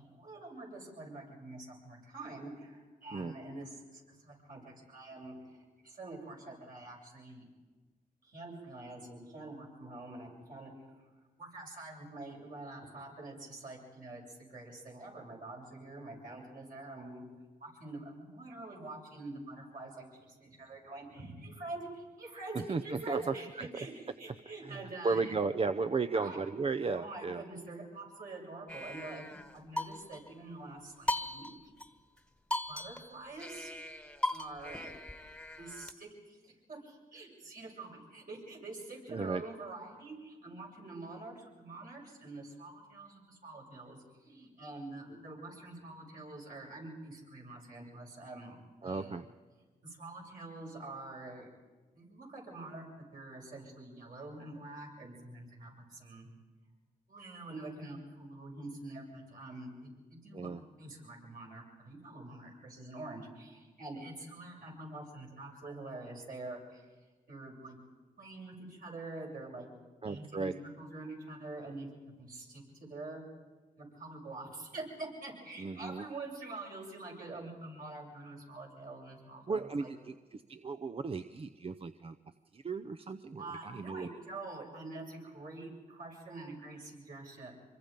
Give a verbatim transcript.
a little more disciplined about giving myself more time. Um, mm. In this specific context, but I am extremely fortunate that I actually can freelance and can work from home, and I can work outside with my, my laptop, and it's just like, you know, it's the greatest thing ever. My dogs are here, my fountain is there, I'm watching the, I'm literally watching the butterflies like chasing each other, going, hey friend, hey friend, hey friend. and, uh, Where we going? Yeah, where, where are you going, buddy? Where? Yeah, oh my yeah. goodness, they're absolutely adorable. And they're like, I've noticed that even in the last like week, butterflies are, they stick xenophobic. They, they stick to All their right. own variety. I'm watching the monarchs with the monarchs and the swallowtails with the swallowtails. And the, the western swallowtails are, I'm basically in Los Angeles. Um, Okay. the swallowtails are, they look like a monarch, but they're essentially yellow and black. And sometimes they have like some blue and like kind of cool little hints in there. But um, they, they do look Yeah. basically like a monarch, but a yellow monarch versus an orange. And it's hilarious. I love watching. It's absolutely hilarious. They're they're like playing with each other. They're like That's dancing in great. circles around each other, and they they stick to their their color blocks. Mm-hmm. Every once in a while, you'll see like a, a, a monarch or a swallowtail, and the What I swallowtail's mean, like, do, do, do fe- what, what what do they eat? Do you have like a, a feeder or something? Or like uh, I don't you even know, know I what. don't, and that's a great question and a great suggestion.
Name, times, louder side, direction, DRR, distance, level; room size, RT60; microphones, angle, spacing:
voice 1, 0.0-7.4 8.2-10.9 11.4-17.2 17.6-25.4 26.1-26.4 26.9-31.7 32.7-33.7 34.3-34.9 35.6-48.6 48.8-49.1 49.8-51.5 51.9-52.9 53.1-56.3 57.1-60.5 60.8-66.9 67.3-67.8 68.2-69.7 70.1-71.9 72.2-73.2 73.8-79.9 83.4-87.5, right 2 dB, 60° right, -3 dB, 7.6 m, -46 dB
voice 2, 22.5-23.7 24.6-27.4 39.1-39.4 48.8-49.2 60.3-60.6 70.0-70.5 75.6-76.0 79.5-82.2 82.5-84.1, right 4 dB, 35° right, 9 dB, 0.7 m, -35 dB
sound 1, 28.7-30.3 31.1-31.9 32.2-32.3 32.5-35.9, left 1 dB, 5° left, 1.4 m, -38 dB
25.5 x 23.0 x 5.3 m, 1.3 s
cardioid pair, 70°, 16 cm